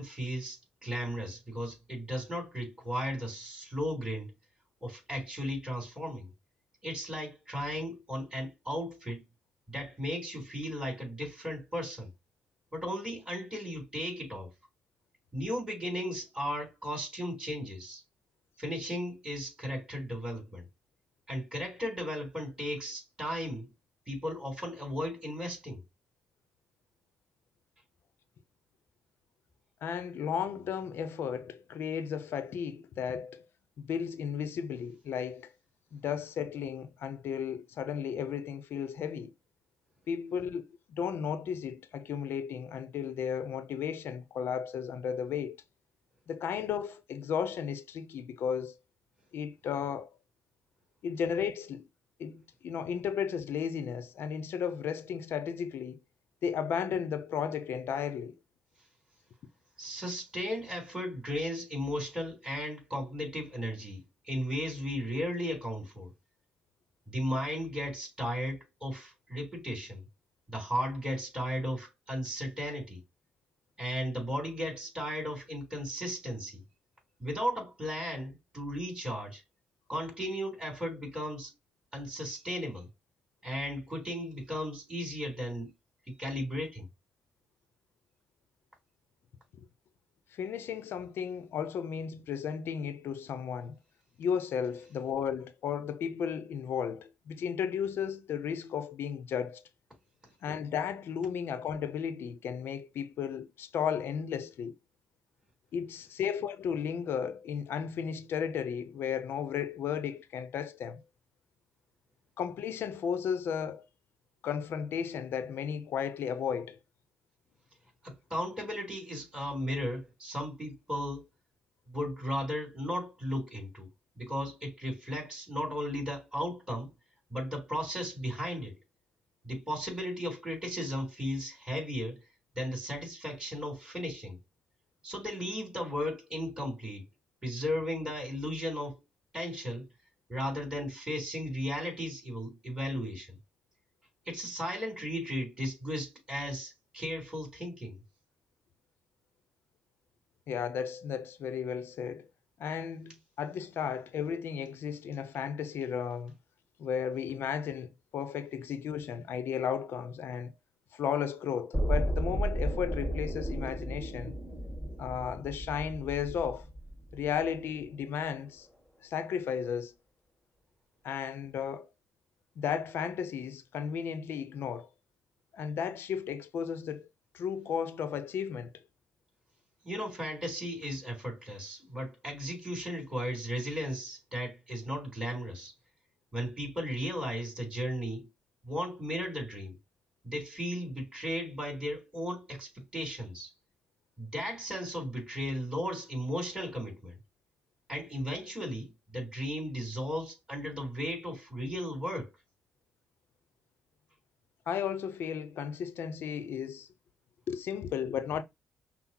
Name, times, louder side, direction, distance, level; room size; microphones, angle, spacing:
voice 1, 0.0-4.3 4.8-6.3 6.8-9.2 9.7-12.1 12.7-14.5 15.3-18.0 18.6-20.7 21.3-23.7 24.1-25.8 59.8-66.1 67.1-70.0 70.5-73.0 73.8-76.6 77.2-79.4 79.9-81.5 81.9-82.9 83.4-85.7 86.2-86.9 100.2-100.3 118.0-121.2 121.9-123.9 124.2-126.9 127.3-128.8 129.4-132.2 132.6-134.4 135.0-137.1 137.4-139.0 139.3-139.9 140.3-143.4 144.3-148.0 179.8-185.7 186.3-188.3 188.6-189.8 190.2-193.5 194.2-197.2 197.9-202.3, equal, 15° right, 3.5 m, -35 dB
voice 2, 29.8-33.4 33.8-35.5 35.9-39.3 40.1-45.6 46.3-48.7 49.3-50.1 51.0-51.9 52.2-56.0 56.4-58.4 90.3-93.8 94.2-99.6 100.4-104.7 105.7-111.0 112.4-113.8 114.4-116.8 150.5-152.3 152.6-156.3 156.8-160.5 160.9-164.3 165.0-166.7 167.1-168.7 169.0-169.9 171.0-171.9 172.6-174.9 175.5-177.1 177.3-178.7 204.7-206.9 207.5-208.4, left 7 dB, 70° left, 0.6 m, -34 dB
sound 1, 161.7-167.7 168.0-168.1, right 1 dB, 5° left, 1.7 m, -34 dB
5.7 x 2.0 x 4.3 m
supercardioid pair, 70°, 4 cm